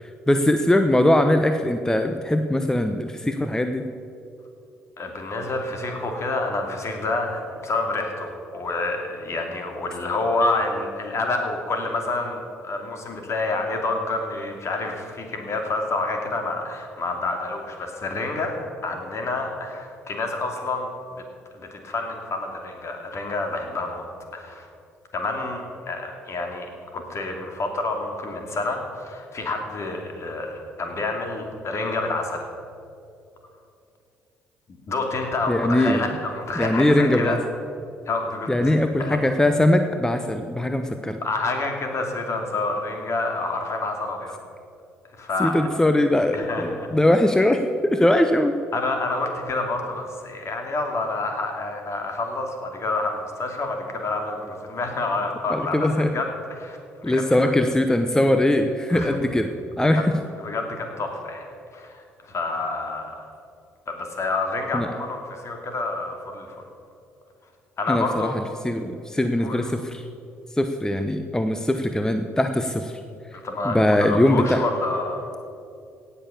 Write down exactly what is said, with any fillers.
بس سيبك من موضوع اعمال الاكل، انت بتحب مثلا الفسيخ والحاجات دي؟ بالنسبة للفسيخ وكده، أنا الفسيخ ده بسبب ريحته، ويعني واللي هو ال- القلق، وكل مثلا موسم بتلاقي عليه ضجة إن مش عارف في كميات فزة وحاجات كده، ما ما بعتبرهوش. بس الرنجة عندنا في ناس أصلا بت- بتتفنن في عمل الرنجة. الرنجة بحبها موت كمان. آه، يعني كنت من فترة، ممكن من سنة، في حد آه، كان بيعمل رنجة بالعسل. دقت انت او يعني متخيل ايه؟ او متخيل يعني حاجه ايه زي رنجة كده؟ بالعسل؟ أو يعني ايه اكل حاجة فيها سمك بعسل بحاجة مسكرة؟ حاجه كده سويت اند ساور، رنجه حرفيا عسل ابيض. ف سويت اند سوري ده؟ ده وحش أوي. ده وحش أوي. انا انا قلت كده برضه، بس يعني يلا انا ه- انا اخلص وبعد كده اروح المستشفى، وبعد كده اعمل في المهنه بعد واطلع. كده بس بجد لسه بجد واكل سويت اند ساور ايه؟ قد كده عامل. بجد بجد كانت تحفه يعني. ف بس هي الرنجه انا عموما والفسيخ كده فل الفل. انا انا بصراحة برضو. الفسيخ الفسيخ بالنسبة لي قول. صفر. صفر يعني، او مش صفر، كمان تحت الصفر. انت ما ما بقى اليوم جربتوش بتاع. ولا؟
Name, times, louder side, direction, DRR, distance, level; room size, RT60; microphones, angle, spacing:
voice 1, 0.3-3.8 35.5-36.1 36.6-37.4 38.5-41.2 45.4-48.6 55.5-56.1 57.0-59.5 59.8-60.1 64.7-64.9 67.9-70.0 70.6-72.9 73.6-74.6, left 1 dB, 10° left, 7 dB, 0.9 m, -21 dB
voice 2, 5.0-18.6 18.8-20.9 21.5-24.0 24.3-24.7 25.1-32.4 34.9-37.4 38.1-39.2 41.2-44.3 45.2-45.6 46.3-46.9 48.7-57.2 58.9-59.2 59.8-60.0 60.4-63.2 63.9-66.6 67.8-68.4 69.4-69.6 73.3-75.3, left 2 dB, 50° left, 3 dB, 2.7 m, -28 dB
17.5 x 7.0 x 7.0 m, 2.5 s
hypercardioid pair, 50°, 6 cm